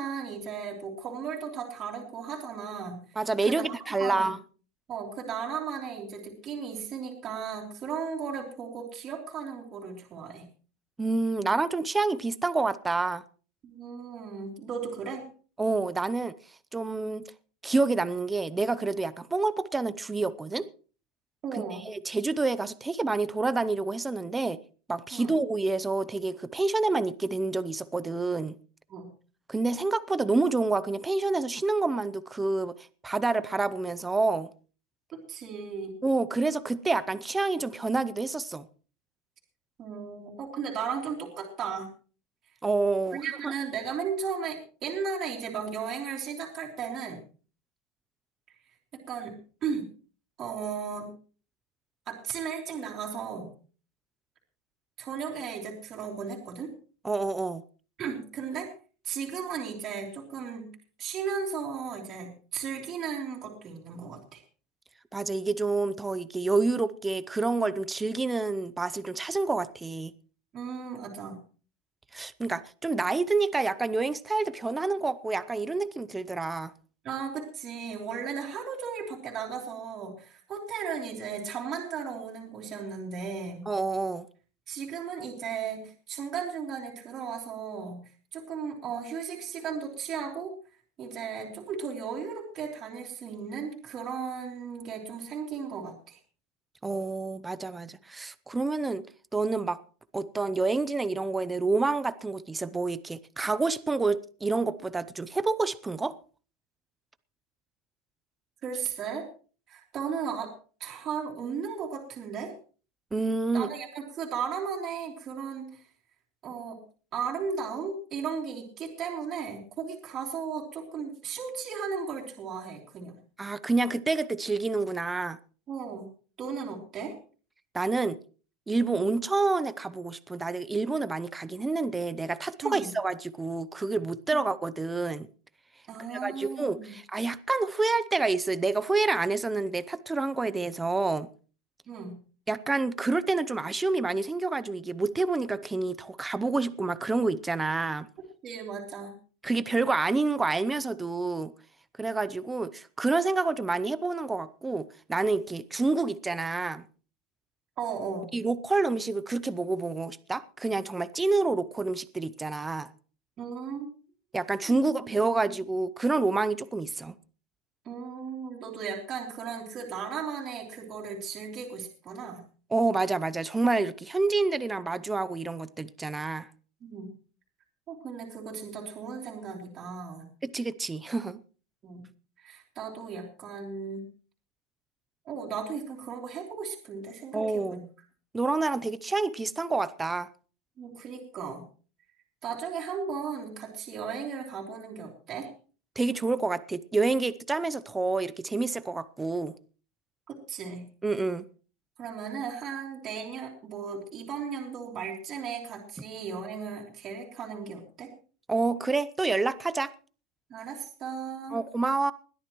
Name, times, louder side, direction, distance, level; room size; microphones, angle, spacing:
voice 1, 0.0-3.0 3.4-3.6 4.0-4.3 4.9-10.5 13.6-15.3 21.4-21.9 25.1-25.3 28.9-29.1 35.1-36.0 39.8-41.9 43.1-47.2 48.9-49.4 49.6-49.9 50.4-51.1 52.1-53.5 55.0-56.7 58.0-58.7 59.0-60.7 61.0-64.4 70.5-71.4 77.0-83.7 84.7-90.5 91.0-96.2 108.6-109.3 109.7-110.5 110.8-112.5 113.5-115.8 116.4-116.8 117.1-123.2 125.7-126.1 126.4-127.2 132.6-132.9 134.3-134.4 135.9-137.0 141.9-142.2 148.4-149.1 157.8-158.3 163.4-163.9 164.7-165.2 165.4-165.5 167.8-172.4 176.8-177.1 177.9-180.2 181.8-182.1 182.4-184.1 185.2-187.8 190.8-191.7 192.4-195.5 200.3-200.9 202.0-208.1 210.5-211.6, right 6 dB, 25° right, 3.2 m, -36 dB
voice 2, 3.2-4.4 11.0-13.2 15.6-16.3 16.7-17.2 17.6-20.6 21.9-24.6 24.9-28.5 29.5-32.7 33.0-34.5 36.0-38.7 42.6-43.5 57.0-57.6 65.1-70.1 72.1-76.7 83.7-84.3 96.8-99.0 99.3-99.8 100.1-106.1 113.1-113.7 123.4-125.4 127.7-128.2 128.7-135.3 136.1-141.3 142.5-148.1 149.4-151.5 152.0-156.8 158.3-162.9 164.3-167.1 172.7-176.5 180.4-181.4 187.3-187.8 188.3-190.3 196.0-199.5 201.0-201.5 208.5-209.9 211.5-212.1, right 3 dB, 10° right, 0.6 m, -28 dB
20.5 x 13.0 x 3.1 m
supercardioid pair, 180°, 0 cm